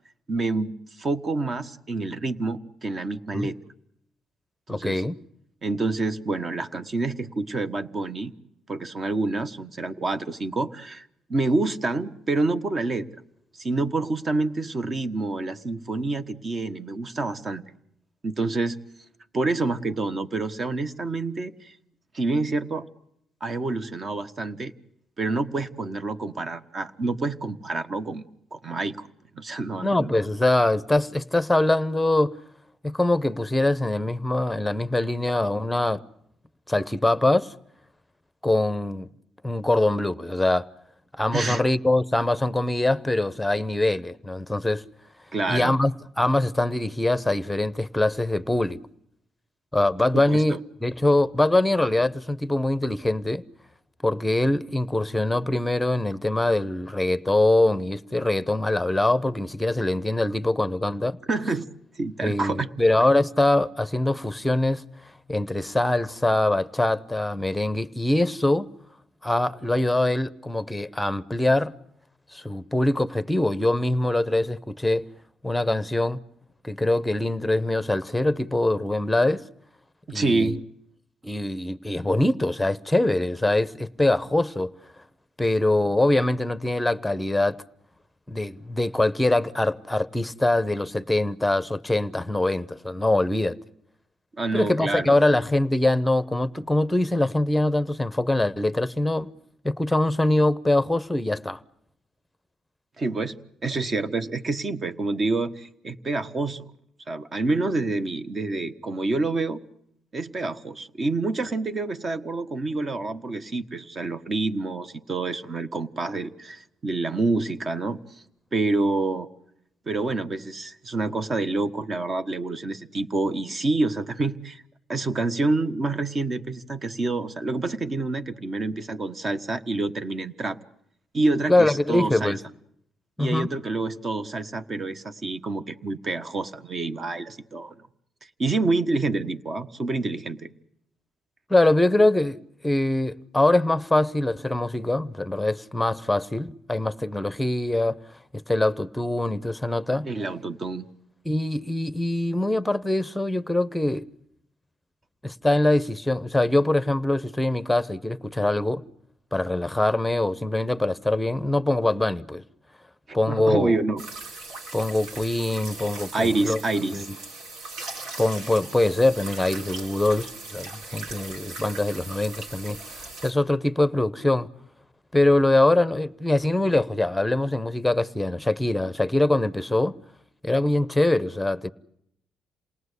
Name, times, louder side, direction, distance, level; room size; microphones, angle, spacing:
voice 1, 0.3-3.6 4.7-5.0 5.6-8.3 8.7-13.1 13.5-17.6 18.2-18.8 19.3-21.7 22.1-22.9 23.4-24.7 25.2-28.2 28.5-29.1 29.3-30.2 41.3-41.6 45.3-45.8 50.3-50.6 61.3-61.7 61.9-62.7 80.1-80.6 94.4-95.2 103.0-106.7 107.1-109.6 110.1-118.2 118.5-119.3 119.9-124.6 124.9-130.6 131.1-132.4 133.2-137.7 138.4-140.5 150.0-150.9 163.3-164.0 166.1-167.0, right 3 dB, 40° right, 1.3 m, -27 dB
voice 2, 4.7-5.1 29.8-32.4 32.8-36.0 36.7-37.5 38.4-39.1 39.4-40.6 41.2-44.8 45.5-48.8 49.7-53.4 54.0-61.2 62.2-64.8 65.3-68.7 69.2-71.7 72.3-75.1 75.4-76.2 76.6-79.4 80.1-80.6 81.2-84.7 85.4-87.6 88.3-93.6 94.5-99.3 99.6-101.6 131.5-132.4 133.2-133.5 141.5-142.4 142.6-148.0 148.3-150.1 151.2-154.0 155.2-158.8 159.3-162.4 163.1-163.7 164.7-166.6 166.9-167.2 168.2-174.5 175.1-179.9 180.4-181.7, left 2 dB, 5° left, 0.9 m, -23 dB
sound 1, 164.0-173.3, right 3 dB, 80° right, 4.4 m, -39 dB
28.0 x 19.0 x 8.3 m
cardioid pair, 90°, 0 cm